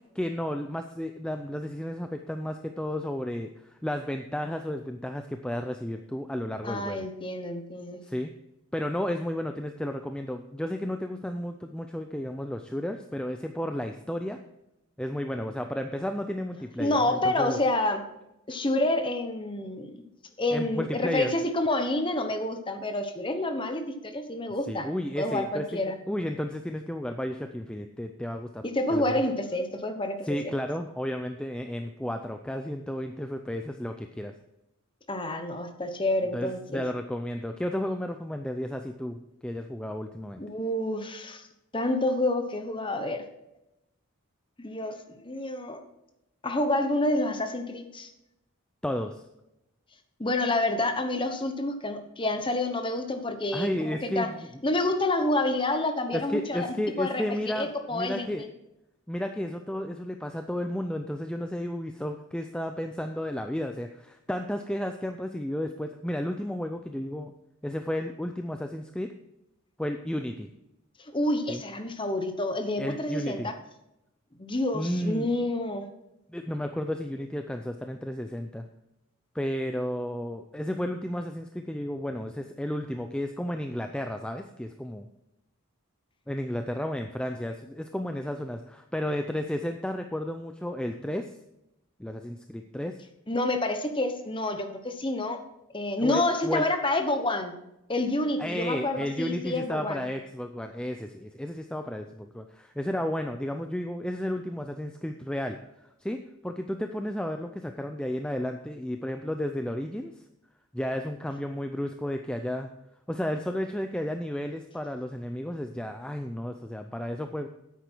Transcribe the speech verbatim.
que no, más eh, la- las decisiones afectan más que todo sobre las ventajas o desventajas que puedas recibir tú a lo largo del Ah, juego. entiendo, entiendo. Sí, pero no, es muy bueno, tienes, te lo recomiendo. Yo sé que no te gustan mu- mucho, que digamos, los shooters, pero ese por la historia es muy bueno. O sea, para empezar no tiene multiplayer, No, pero o entonces sea, shooter en, en en referencia así multiplayer, como en línea no me gustan, pero shooters normales de historia sí me sí, gustan. uy, Puedo ese, jugar entonces, cualquiera. uy, entonces tienes que jugar BioShock Infinite, te, te va a Y gustar, usted te puede lo jugar juro. en P C, esto puede jugar en P C, Sí, ¿cierto? claro, obviamente en, en cuatro K, ciento veinte F P S, lo que quieras. Ah, no, está chévere Entonces, te lo entonces. recomiendo. ¿Qué otro juego me recomendarías así tú que hayas jugado últimamente? Uf, tantos juegos que he jugado. A ver, Dios mío. ¿Has jugado alguno de los Assassin's Creed? Todos. Bueno, la verdad, a mí los últimos que han, que han salido no me gustan porque Ay, como es que ca- que no me gusta la jugabilidad, la Es cambiaron que, mucho a es un que, tipo de es que R P G mira, como mira Elden Ring. que, mira que eso todo, eso le pasa a todo el mundo. Entonces yo no sé Ubisoft qué está pensando de la vida. O sea, tantas quejas que han recibido después. Mira, el último juego que yo digo, ese fue el último Assassin's Creed, fue el Unity. Uy, ese ¿Sí? era mi favorito, el de Xbox El trescientos sesenta. Unity. Dios Mm, mío. eh, no me acuerdo si Unity alcanzó a estar en trescientos sesenta. Pero ese fue el último Assassin's Creed que yo digo, bueno, ese es el último, que es como en Inglaterra, ¿sabes? Que es como en Inglaterra o en Francia, es, es como en esas zonas. Pero de trescientos sesenta recuerdo mucho el tres, el Assassin's Creed tres, No, me parece que es. No, yo creo que sí, ¿no? Eh, o no, el, ese o también era el, para Xbox One. El Unity, yo me eh, acuerdo, el sí, Unity sí, sí Xbox estaba para One. Xbox One, ese sí, ese, ese sí estaba para Xbox One. Ese era bueno, digamos, yo digo, ese es el último Assassin's Creed real, ¿sí? Porque tú te pones a ver lo que sacaron de ahí en adelante y, por ejemplo, desde el Origins, ya es un cambio muy brusco de que haya, o sea, el solo hecho de que haya niveles para los enemigos es ya, ay, no, o sea, para eso fue.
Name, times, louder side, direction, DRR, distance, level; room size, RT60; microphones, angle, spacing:
voice 1, 0.1-7.1 8.0-8.3 8.7-14.4 15.0-17.6 20.5-21.3 24.7-25.8 26.1-28.6 28.9-29.0 30.2-34.3 36.3-40.4 48.8-49.2 53.5-54.3 56.1-58.5 59.1-67.3 67.6-69.1 69.8-70.5 71.5-71.6 72.8-73.5 74.7-75.3 76.3-78.7 79.3-85.1 86.3-91.4 92.0-93.0 96.0-96.7 98.4-105.6 106.0-110.1 110.7-112.7 113.1-117.5, left 1 dB, 5° left, 6 dB, 0.4 m, -32 dB
voice 2, 6.6-8.0 16.8-18.0 18.5-19.9 20.4-24.9 25.2-26.0 28.6-30.5 35.1-36.8 40.4-41.5 41.7-43.3 44.6-45.8 46.4-48.1 50.2-54.3 54.6-56.7 57.0-57.2 57.5-58.5 71.0-73.5 74.4-75.9 93.3-95.4 95.7-97.5 97.9-100.1, left 1 dB, 25° left, 6 dB, 1.0 m, -28 dB
10.0 x 8.3 x 4.5 m, 0.88 s
head